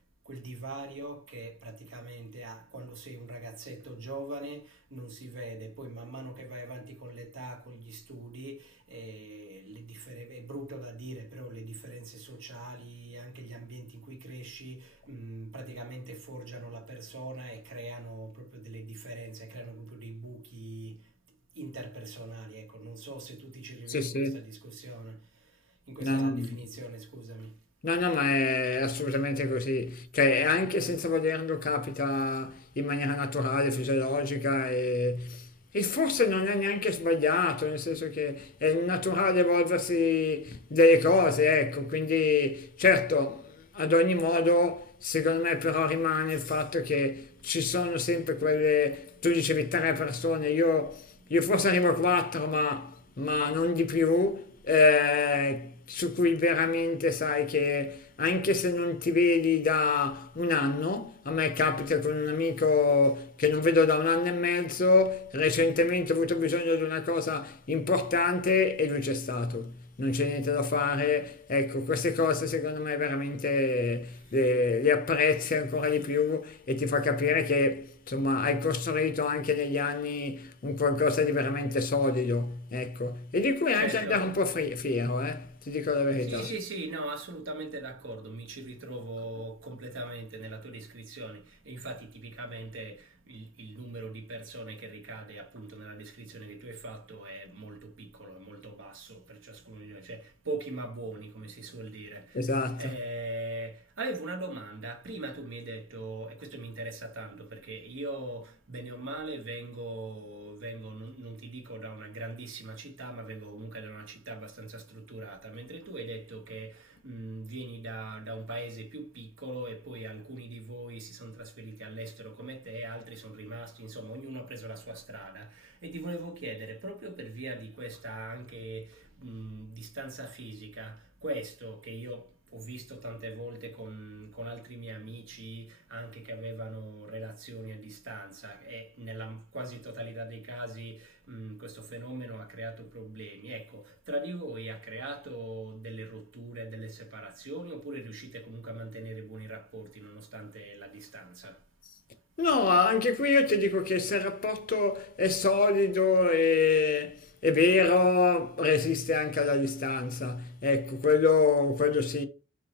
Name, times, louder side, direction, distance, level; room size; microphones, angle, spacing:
voice 1, 0.2-21.0 21.6-25.2 25.9-27.5 32.2-32.3 46.3-46.4 49.3-49.4 50.2-50.4 51.2-51.3 51.7-52.2 53.4-53.6 83.7-84.3 86.2-151.6, right 2 dB, 75° right, 1.0 m, -41 dB
voice 2, 23.9-24.4 26.0-26.6 27.8-35.4 35.7-86.5 102.3-102.8 152.4-162.3, left 3 dB, 45° left, 0.6 m, -26 dB
5.3 x 3.1 x 2.9 m
head